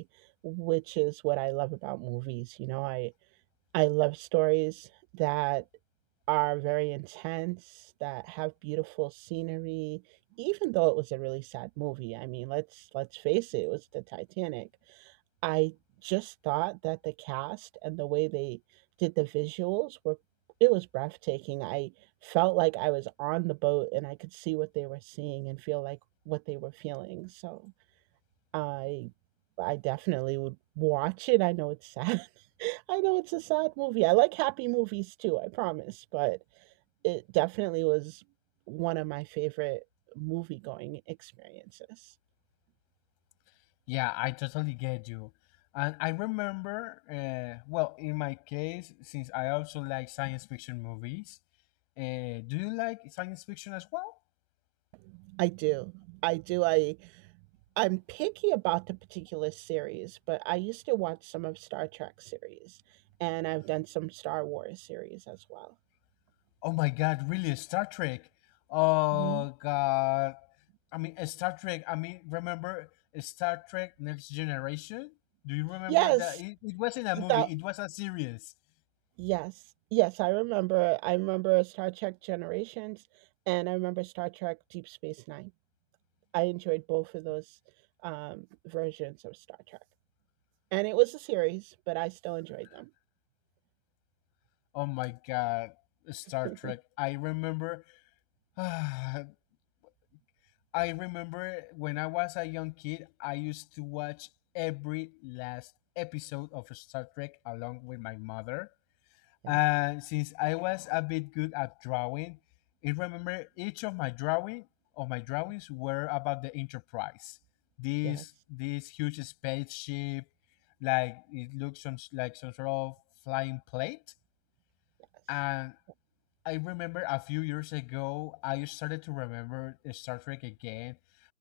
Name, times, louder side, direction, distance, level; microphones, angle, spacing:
voice 1, 0.0-3.1 3.7-5.6 6.3-15.2 15.4-15.7 16.0-20.2 20.6-26.0 26.3-27.7 28.5-29.1 29.6-36.7 37.0-38.2 38.7-39.8 40.1-42.1 55.1-57.3 57.8-65.7 69.1-69.4 75.9-76.4 77.3-77.5 79.2-85.5 86.3-87.6 88.0-89.8 90.7-92.9 96.4-96.7 109.4-109.5 118.0-118.2, right 32 dB, 15° right, 0.8 m, -31 dB
voice 2, 43.9-45.3 45.7-51.4 52.0-54.1 66.6-68.3 68.7-70.4 70.9-75.1 75.4-78.5 94.7-95.7 96.0-97.8 98.6-99.3 100.7-104.3 104.5-105.7 106.0-108.7 109.5-112.4 112.8-114.7 115.0-117.4 117.8-120.3 120.8-123.0 123.3-124.0 125.3-125.8 126.4-131.0, left 35 dB, 30° left, 6.6 m, -33 dB
figure-of-eight pair, 130°, 39 cm